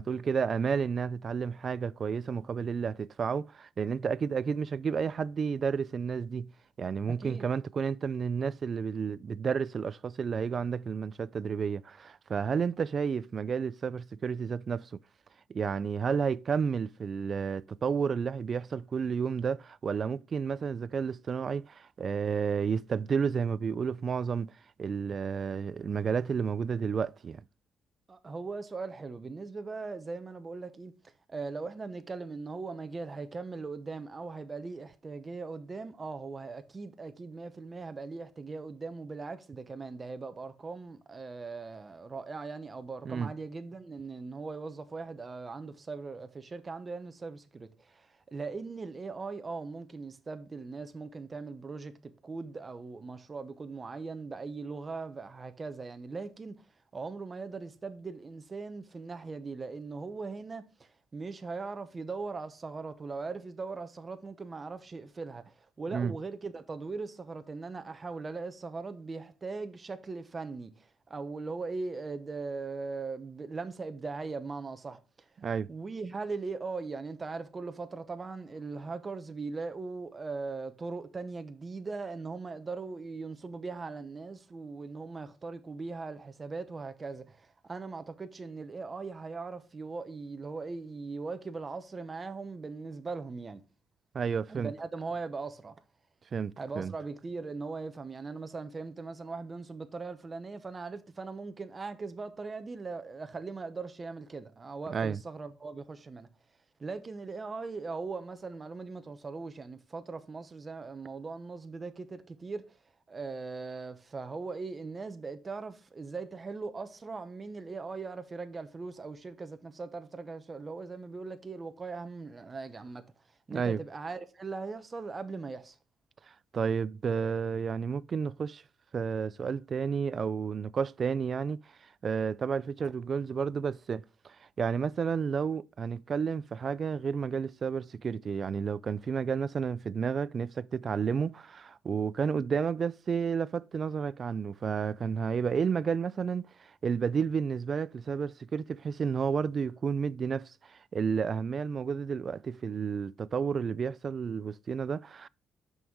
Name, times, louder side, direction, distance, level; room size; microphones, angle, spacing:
voice 1, 0.0-6.5 6.8-15.0 15.5-24.5 24.8-27.4 43.1-43.3 65.9-66.1 75.4-75.7 94.1-94.7 96.3-96.9 104.9-105.2 123.5-123.8 126.3-128.6 128.9-131.6 132.0-155.3, right 6 dB, 45° right, 0.3 m, -31 dB
voice 2, 28.1-51.9 52.2-56.5 56.9-75.3 75.7-93.6 94.5-95.7 96.6-106.3 106.8-112.8 113.1-123.0 123.5-125.8, right 4 dB, 30° right, 0.9 m, -40 dB
6.1 x 5.4 x 4.7 m
cardioid pair, 90°, 0 cm